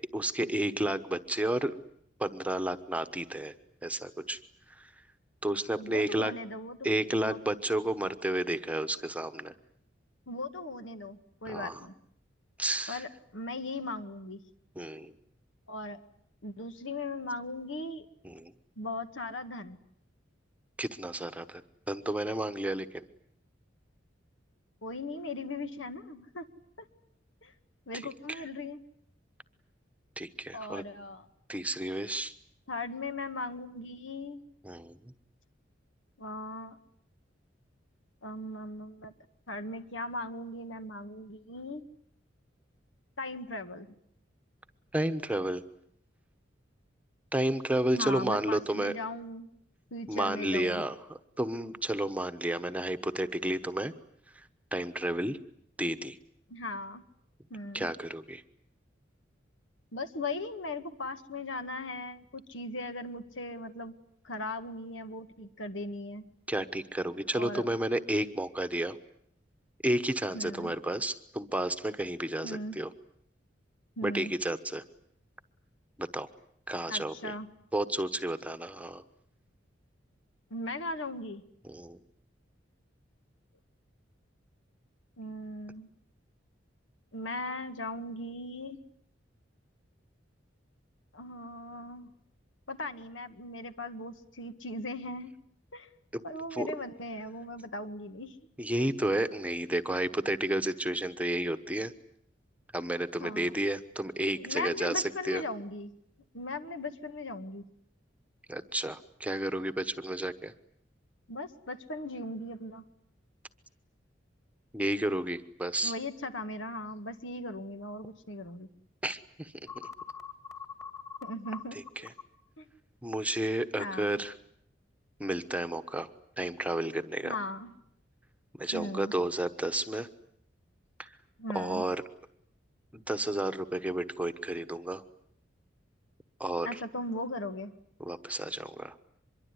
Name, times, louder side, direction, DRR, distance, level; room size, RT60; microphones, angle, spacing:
voice 1, 0.1-1.9 2.2-3.5 3.8-4.4 4.8-4.9 5.4-6.3 6.8-9.5 11.4-11.8 12.6-13.0 14.7-15.1 18.2-18.5 20.8-21.6 21.9-23.1 30.2-30.8 31.5-32.3 34.6-35.1 44.9-45.6 47.3-48.9 50.1-53.9 54.3-54.4 54.7-55.4 55.8-56.2 57.7-58.4 66.5-69.0 69.8-72.9 74.0-74.8 76.0-76.3 76.7-77.3 77.7-79.0 81.6-82.0 96.1-96.2 96.5-96.7 98.6-101.9 102.7-105.4 108.5-110.5 114.7-115.9 119.0-119.5 123.0-124.3 125.2-126.1 126.4-127.3 128.6-130.1 131.0-131.1 131.5-132.0 132.9-135.0 136.4-136.8 138.0-138.9, right 1 dB, 10° right, 10 dB, 1.2 m, -31 dB
voice 2, 5.8-7.4 10.3-11.9 12.9-14.4 15.7-16.0 16.4-18.1 18.8-19.8 24.8-26.4 27.4-27.5 27.9-28.8 30.5-31.2 32.7-34.4 36.2-36.8 38.2-39.1 39.5-41.8 43.2-44.0 47.9-49.5 49.9-50.8 56.5-57.0 57.5-57.9 59.9-63.9 64.2-66.3 67.3-67.7 70.3-70.7 72.4-72.8 74.0-74.3 76.9-77.5 80.5-81.4 85.2-85.9 87.1-88.8 91.1-92.1 92.7-95.3 95.7-95.9 96.2-98.4 103.2-103.5 104.4-105.9 106.3-107.6 111.3-112.8 115.8-118.7 121.2-122.1 122.6-122.7 123.8-124.1 127.2-127.7 128.7-129.1 131.4-131.8 136.6-137.7, left 2 dB, 80° left, 9 dB, 1.9 m, -38 dB
sound 1, 119.7-122.2, left 6 dB, 15° left, 2.2 m, -42 dB
24.5 x 23.0 x 9.7 m, 0.70 s
head